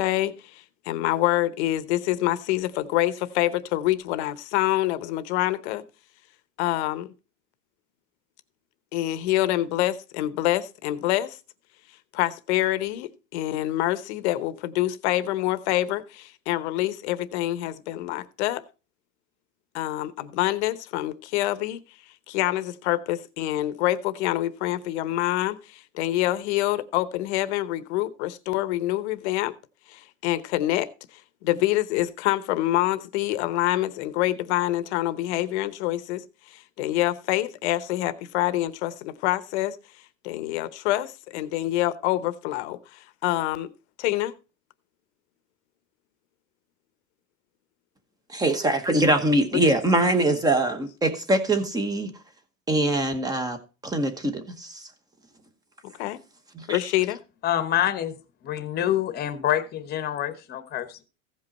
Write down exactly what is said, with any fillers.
And my word is, this is my season for grace, for favor, to reach what I've sown. That was Madronica. Um, and healed and blessed and blessed and blessed. Prosperity and mercy that will produce favor, more favor, and release. Everything has been locked up. Um, abundance from Kelby. Kiana's is purpose and grateful. Kiana, we praying for your mom. Danielle, healed, open heaven, regroup, restore, renew, revamp, and connect. Davita's is come from amongst thee, alignments and great divine internal behavior and choices. Danielle, faith. Ashley, happy Friday and trust in the process. Danielle, trust, and Danielle, overflow. Um, Tina? Hey, sorry, I couldn't get off mute. Yeah, mine is um, expectancy and uh, plenitudinous. Okay. Rashida? Uh, mine is renew and breaking generational curses.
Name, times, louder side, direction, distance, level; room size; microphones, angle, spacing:
voice 1, 0.0-5.8 6.6-7.1 8.9-11.4 12.1-18.6 19.7-21.8 22.3-29.5 29.9-39.8 40.2-43.7 44.0-44.3 49.5-49.6 55.8-56.2 56.7-57.2, left 15 dB, 65° left, 0.9 m, -26 dB
voice 2, 48.3-52.1 52.7-53.6 53.8-54.8 56.6-56.7, right 1 dB, 10° right, 1.0 m, -23 dB
voice 3, 57.4-58.2 58.4-61.0, left 11 dB, 25° left, 1.1 m, -26 dB
15.5 x 5.4 x 4.2 m
supercardioid pair, 150°, 38 cm